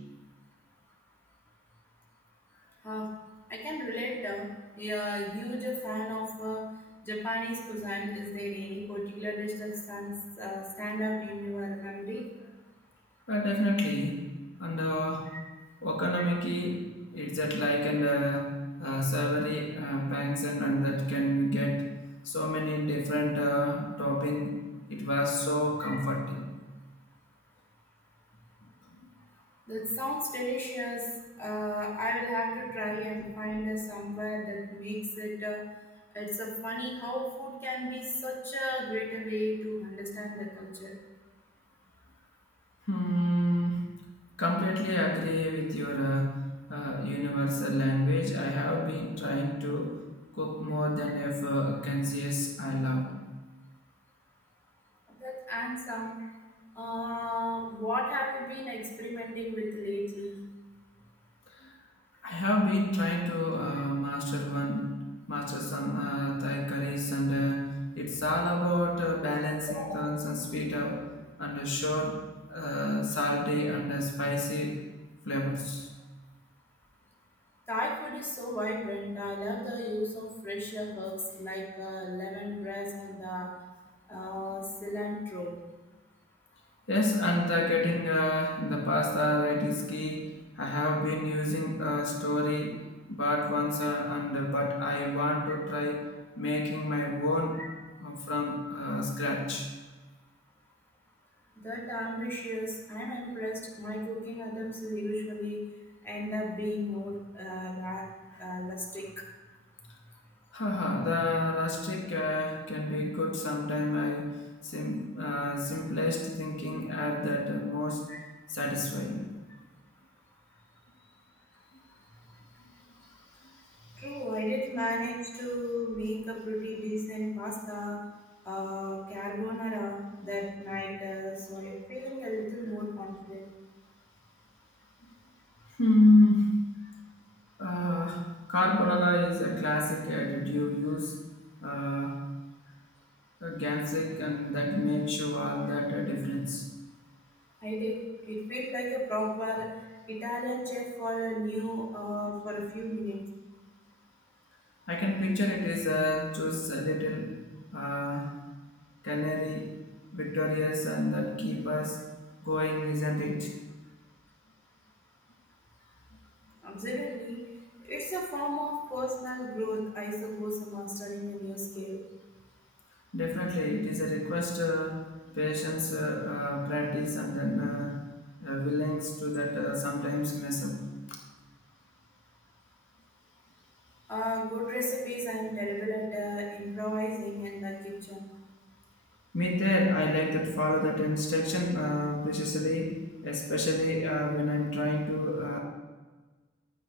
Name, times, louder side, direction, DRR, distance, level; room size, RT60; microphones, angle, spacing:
voice 1, 3.5-6.6 7.0-12.2 15.3-15.4 25.8-25.9 29.7-31.0 31.4-35.6 36.1-40.9 55.2-56.1 56.7-60.4 69.8-70.0 77.7-83.5 84.1-85.5 97.6-97.7 101.6-105.6 106.0-108.0 108.4-109.0 118.1-118.2 124.0-128.0 128.4-133.5 147.6-148.0 148.3-149.7 150.1-153.2 166.6-167.4 167.8-172.0 184.1-188.2, left 1 dB, 10° left, -4 dB, 3.0 m, -35 dB
voice 2, 13.3-14.2 14.6-15.3 15.8-18.5 18.8-21.9 22.2-24.6 24.9-26.5 28.9-29.0 42.9-43.8 44.4-50.0 50.3-53.1 61.6-61.7 62.2-64.9 65.3-71.0 71.4-72.2 72.5-74.7 75.3-75.9 86.9-92.8 93.1-96.0 96.4-97.6 98.0-99.7 110.5-114.4 114.6-118.0 118.5-119.3 122.6-122.7 123.9-124.0 135.8-136.5 137.6-141.2 141.6-142.2 143.4-146.6 154.9-157.3 157.7-158.3 159.0-159.7 160.1-162.0 162.4-163.5 173.1-175.0 175.3-178.0 178.4-180.8 189.3-193.0 193.2-195.6, left 1 dB, 75° left, 0 dB, 2.1 m, -29 dB
13.0 x 9.2 x 4.8 m, 1.3 s
head